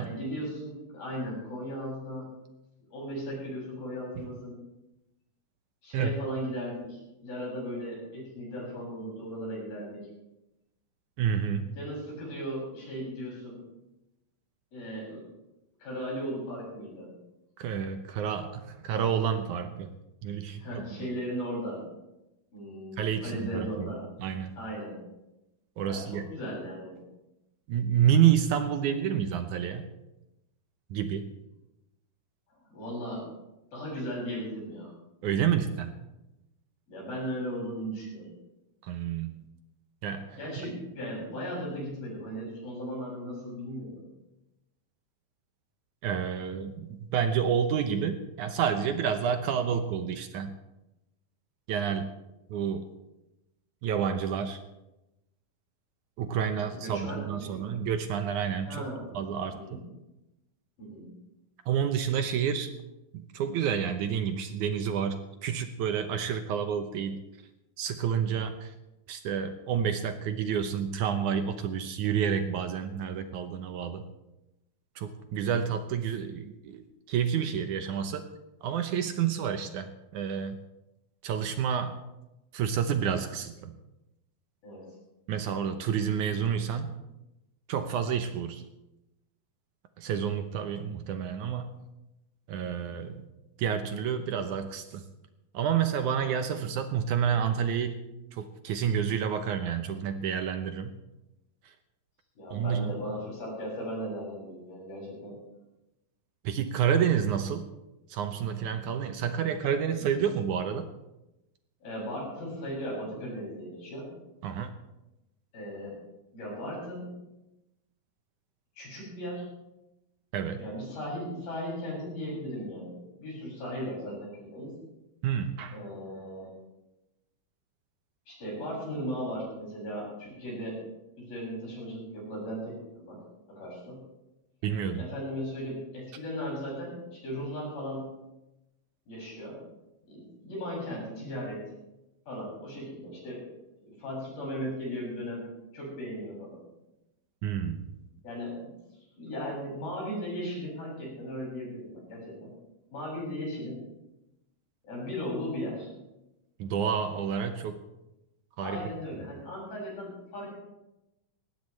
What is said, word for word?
Gidiyorsun aynen Konyaaltı'na on beş dakika yürüyorsun Konya altındasın. Şeye Evet. falan giderdik. Lara'da böyle etkinlikler falan olurdu. Oralara giderdik. Hı hı. Canın sıkılıyor şeye gidiyorsun. Ee, Karahalioğlu Parkı mıydı? Ka- Kara Karaoğlan Parkı. Ne bileyim. Ha, şeylerin orada. Hmm, Kale için Falezlerin tarafı. orada. Aynen. Aynen. Ya Orası ya. çok güzeldi yani. M- Mini İstanbul diyebilir miyiz Antalya gibi? Valla daha güzel diyebilirim ya. Öyle mi cidden? Ya ben öyle olduğunu düşünüyorum. Hmm. Ya, Gerçi yani bayağıdır da gitmedim. Hani son zamanlarda nasıl bilmiyorum. e, bence olduğu gibi ya sadece biraz daha kalabalık oldu işte. Genel bu yabancılar Ukrayna Göçmen Savaşı'ndan mi? sonra göçmenler aynen çok Ha. fazla Hı arttı. hı, hı hı. Ama onun dışında şehir çok güzel yani dediğin gibi işte denizi var. Küçük böyle aşırı kalabalık değil. Sıkılınca işte on beş dakika gidiyorsun tramvay, otobüs, yürüyerek bazen nerede kaldığına bağlı. Çok güzel, tatlı, güzel, keyifli bir şehir yaşaması. Ama şey sıkıntısı var işte. Ee, çalışma fırsatı biraz kısıtlı. Evet. Mesela orada turizm mezunuysan çok fazla iş bulursun. Sezonluk tabii muhtemelen ama Ee, diğer türlü biraz daha kısıtlı. Ama mesela bana gelse fırsat muhtemelen Antalya'yı çok kesin gözüyle bakarım yani çok net değerlendiririm. Ya Onun ben dışında, de bana fırsat gelse ben de değerlendiririm yani gerçekten. peki Karadeniz nasıl? Samsun'da falan kaldın ya. Sakarya Karadeniz sayılıyor mu bu arada? Ee, Bartın sayılıyor. Batı Karadeniz diye geçiyor. Aha. Ee, ya Bartın küçük bir yer. Evet. Yani bir sahil sahil kenti diyebilirim yani. Bir sürü sahil var zaten kıyıdayız. Hmm. Ee, işte Bartın Irmağı var. Mesela Türkiye'de üzerinde taşımacılık yapılabilen tek ırmak, akarsu. Bilmiyordum. Efendime söyleyeyim. Eskiden abi zaten işte Rumlar falan yaşıyor. Liman kenti, ticaret falan o şekilde. İşte Fatih Sultan Mehmet geliyor bir dönem çok beğeniyor falan. Hmm. Yani yani maviyle yeşilin hakikaten öyle diyebilirim bak gerçekten. Maviyle yeşilin yani bir olduğu bir yer. Doğa olarak çok harika. Aynen öyle. Hani Antalya'dan fark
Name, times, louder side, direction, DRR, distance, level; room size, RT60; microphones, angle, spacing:
voice 1, 0.0-2.3 2.9-4.6 5.8-10.1 11.8-13.6 14.7-15.2 15.8-17.1 20.6-21.8 22.5-24.0 24.6-25.0 25.8-27.0 32.7-33.2 33.7-34.9 36.9-38.3 40.4-44.0 56.7-57.7 58.7-59.1 59.5-59.8 60.8-61.1 84.6-84.9 102.4-105.4 111.8-114.1 115.5-116.0 116.3-117.1 118.8-119.5 120.6-124.7 125.7-126.5 128.3-130.8 131.2-133.2 133.5-134.0 135.0-138.1 139.1-139.6 140.1-141.6 142.3-143.4 143.9-145.4 145.7-146.6 148.2-148.7 149.2-152.5 152.9-153.8 154.8-155.9 158.6-160.5, equal, 80° left, -3 dB, 8.5 m, -37 dB
voice 2, 11.2-11.8 17.6-19.9 20.2-21.1 23.0-23.9 24.2-24.6 25.8-26.2 27.7-29.9 30.9-31.3 35.2-36.0 38.8-39.4 40.0-40.4 46.0-50.5 51.7-52.1 52.5-52.8 53.8-54.6 56.2-58.8 59.1-59.8 61.7-62.7 63.1-67.2 67.8-68.7 69.1-74.0 75.0-78.3 78.6-80.6 81.2-82.0 82.5-83.7 85.3-87.0 87.7-88.6 90.0-91.8 92.5-93.2 93.6-95.1 95.5-98.0 98.3-100.9 101.6-101.7 102.5-102.9 106.4-107.7 108.1-110.9 114.4-114.7 120.3-120.6 125.2-125.8 134.6-135.0 147.4-147.8 156.6-157.8 158.6-158.9, right 8 dB, 70° right, 8 dB, 2.1 m, -29 dB
20.0 x 17.0 x 3.3 m, 0.94 s
omnidirectional pair, 4.0 m